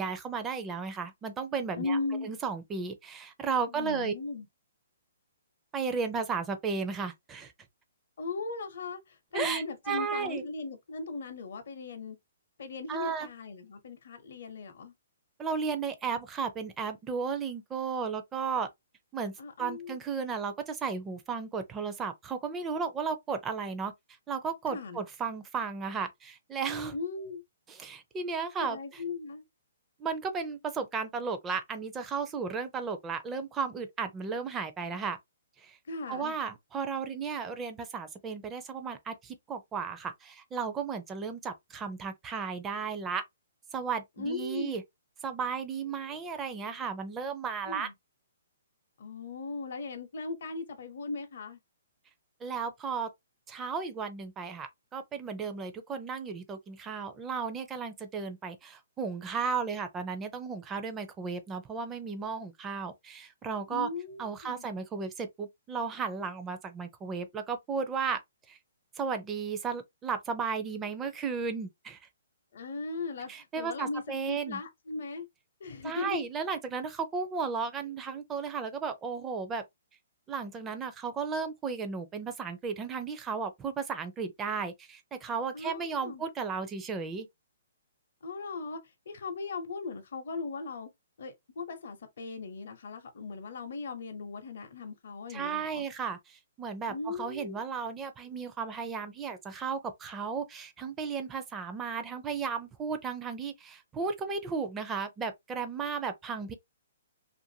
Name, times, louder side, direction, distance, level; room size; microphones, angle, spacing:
voice 1, 0.0-2.0 2.2-4.1 5.7-7.5 9.3-10.4 12.9-13.3 15.4-18.7 19.1-19.3 19.6-23.9 24.3-26.9 27.7-29.0 30.0-35.2 35.6-35.8 36.1-43.2 43.7-44.8 45.2-47.9 52.4-53.1 53.5-63.9 64.2-68.2 68.5-68.6 69.0-72.0 73.3-74.6 75.8-79.6 80.3-87.3 95.3-106.5, right 5 dB, 15° right, 0.5 m, -34 dB
voice 2, 1.7-2.3 3.7-4.4 8.2-9.0 9.3-12.2 12.6-14.9 19.4-20.0 24.7-25.0 26.9-27.4 28.6-29.4 35.9-36.4 44.2-44.8 47.6-47.9 49.0-51.6 63.7-64.6 72.5-74.0 74.3-75.3 75.6-76.2 85.5-86.2 88.2-88.8 89.1-90.9 91.2-95.8 96.9-97.6, left 3 dB, 65° left, 0.7 m, -38 dB
2.5 x 2.5 x 2.7 m
hypercardioid pair, 145°, 0 cm